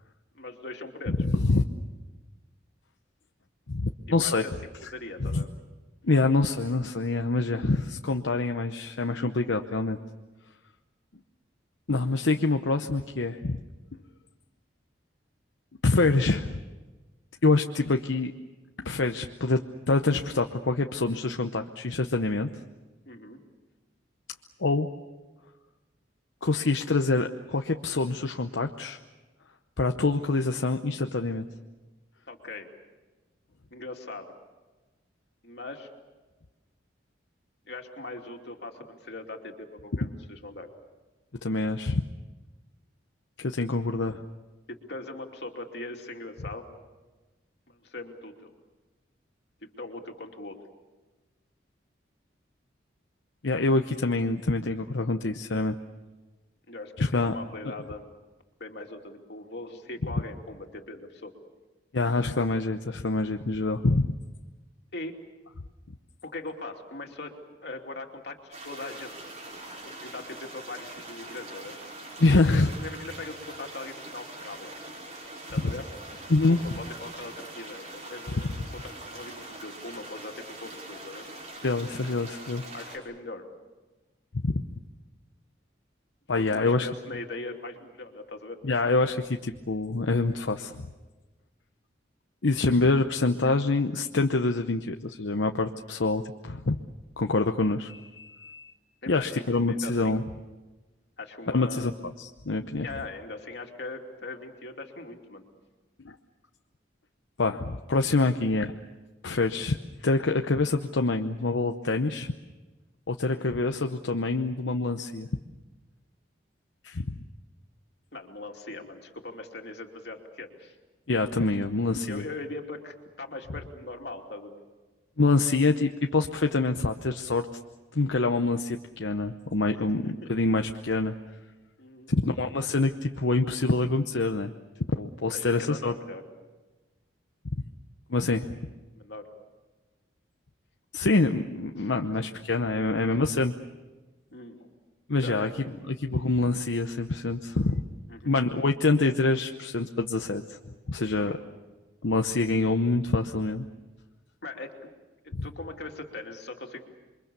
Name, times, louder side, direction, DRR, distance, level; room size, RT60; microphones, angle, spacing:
voice 1, 0.3-1.1 4.2-5.5 13.9-14.1 23.1-23.4 32.3-32.7 33.7-34.3 35.4-35.9 37.7-40.7 44.7-46.6 47.7-48.5 49.6-50.6 56.7-58.0 58.6-61.3 64.9-65.2 66.2-67.3 67.6-69.1 69.8-71.8 72.3-74.7 75.5-75.9 76.5-81.2 82.7-83.5 86.5-88.6 99.0-100.3 101.2-101.9 102.8-105.4 113.4-113.9 118.1-120.8 122.1-124.6 129.7-130.3 131.8-132.1 135.3-136.2 139.0-139.3 141.8-142.1 144.3-144.6 145.2-145.6 148.1-148.4 151.2-151.4 154.4-154.9 155.2-156.9, left 2 dB, 60° left, 3 dB, 2.8 m, -40 dB
voice 2, 1.1-1.6 3.7-4.4 5.2-5.4 6.0-10.0 11.9-13.6 15.8-16.6 17.4-18.3 18.8-19.6 19.9-22.5 24.6-24.9 26.4-29.0 29.8-31.5 41.4-42.0 43.4-44.2 53.4-55.7 57.0-57.3 61.9-64.1 72.2-72.7 76.3-76.6 81.6-82.6 84.4-84.7 86.3-86.9 88.6-90.9 92.4-96.8 97.2-98.7 99.1-100.2 101.5-102.9 106.0-106.2 107.4-108.8 109.2-112.3 113.1-115.3 116.8-117.1 121.1-122.2 125.2-127.5 127.9-131.1 132.1-134.5 135.0-135.9 138.1-138.6 140.9-143.5 145.1-145.5 145.9-147.8 148.2-150.6 150.9-151.4 152.0-153.7 155.3-155.4, left 3 dB, 80° left, 5 dB, 0.9 m, -26 dB
sound 1, 68.5-83.0, right 2 dB, 40° right, 5.4 m, -43 dB
28.0 x 24.0 x 6.9 m, 1.2 s
head